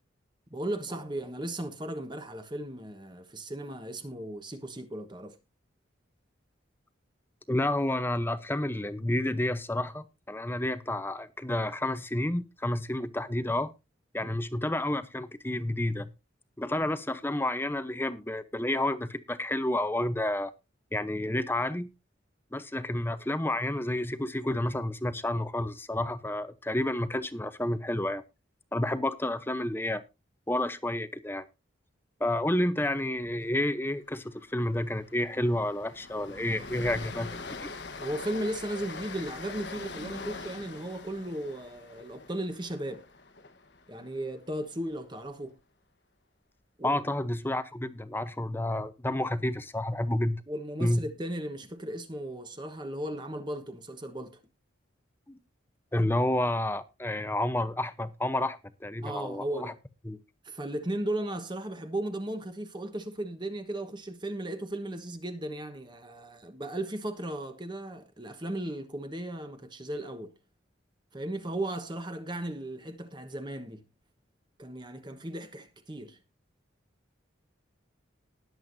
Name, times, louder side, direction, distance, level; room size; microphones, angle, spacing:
voice 1, 0.5-5.4 14.2-14.3 38.0-43.1 43.9-45.6 46.8-47.0 50.5-54.4 59.0-59.8 60.4-70.3 71.1-73.8 74.6-76.2, right 1 dB, 20° right, 1.2 m, -36 dB
voice 2, 7.5-13.7 14.1-16.1 16.6-20.5 20.9-21.9 22.5-28.2 28.7-30.0 30.5-31.5 32.2-37.7 46.8-50.4 50.8-51.0 55.3-55.4 55.9-59.7 60.0-60.2, left 1 dB, 10° left, 0.7 m, -30 dB
Train, 33.3-33.5 33.8-34.0 34.3-44.5, left 3 dB, 60° left, 1.2 m, -43 dB
19.5 x 7.8 x 2.6 m
head